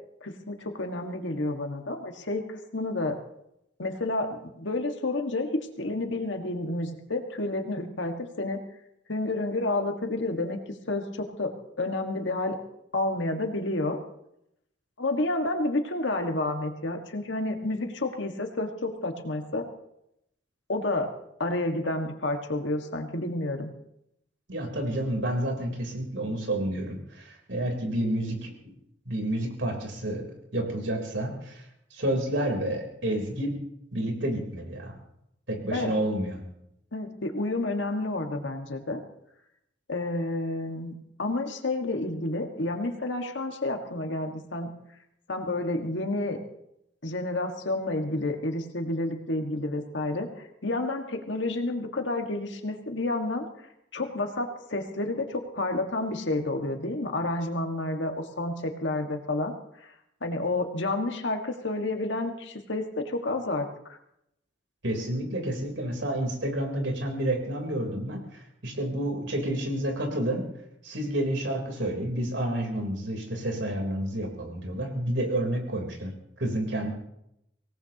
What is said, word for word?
kısmı çok önemli geliyor bana da ama şey kısmını da mesela böyle sorunca hiç dilini bilmediğin bir müzikte tüylerini ürpertip seni hüngür hüngür ağlatabiliyor. Demek ki söz çok da önemli bir hal almaya da biliyor. Ama bir yandan bir bütün galiba Ahmet ya. Çünkü hani müzik çok iyiyse, söz çok saçmaysa o da araya giden bir parça oluyor sanki bilmiyorum. Ya tabii canım, ben zaten kesinlikle onu savunuyorum. Eğer ki bir müzik bir müzik parçası yapılacaksa sözler ve ezgi birlikte gitmeli ya. Tek başına Evet, olmuyor. evet bir uyum önemli orada bence de. Ee, ama şeyle ilgili ya mesela şu an şey aklıma geldi sen sen böyle yeni jenerasyonla ilgili erişilebilirlikle ilgili vesaire bir yandan teknolojinin bu kadar gelişmesi bir yandan çok vasat sesleri de çok parlatan bir şey de oluyor değil mi? Aranjmanlarda o son çeklerde falan hani o canlı şarkı söyleyebilen kişi sayısı da çok az artık. Kesinlikle kesinlikle. Mesela Instagram'da geçen bir reklam gördüm ben. İşte bu çekilişimize katılın. Siz gelin şarkı söyleyin. Biz aranjmanınızı işte ses ayarlarınızı yapalım diyorlar. Bir de örnek koymuşlar. Kızın kendi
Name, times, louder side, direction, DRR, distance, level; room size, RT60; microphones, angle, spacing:
voice 1, 0.2-3.2 3.8-8.6 9.1-10.6 10.9-12.6 12.9-14.0 15.0-19.6 20.7-21.1 21.4-23.7 35.7-35.9 36.9-39.0 39.9-44.7 45.3-46.4 47.0-53.5 53.9-59.5 59.8-59.9 60.2-63.7, left 2 dB, 80° left, 4 dB, 1.7 m, -30 dB
voice 2, 24.5-28.7 29.1-31.7 31.9-33.6 33.9-35.0 35.5-36.4 64.8-70.5 70.8-76.9, right 1 dB, 80° right, 3 dB, 3.7 m, -30 dB
24.5 x 18.0 x 2.9 m, 0.80 s
head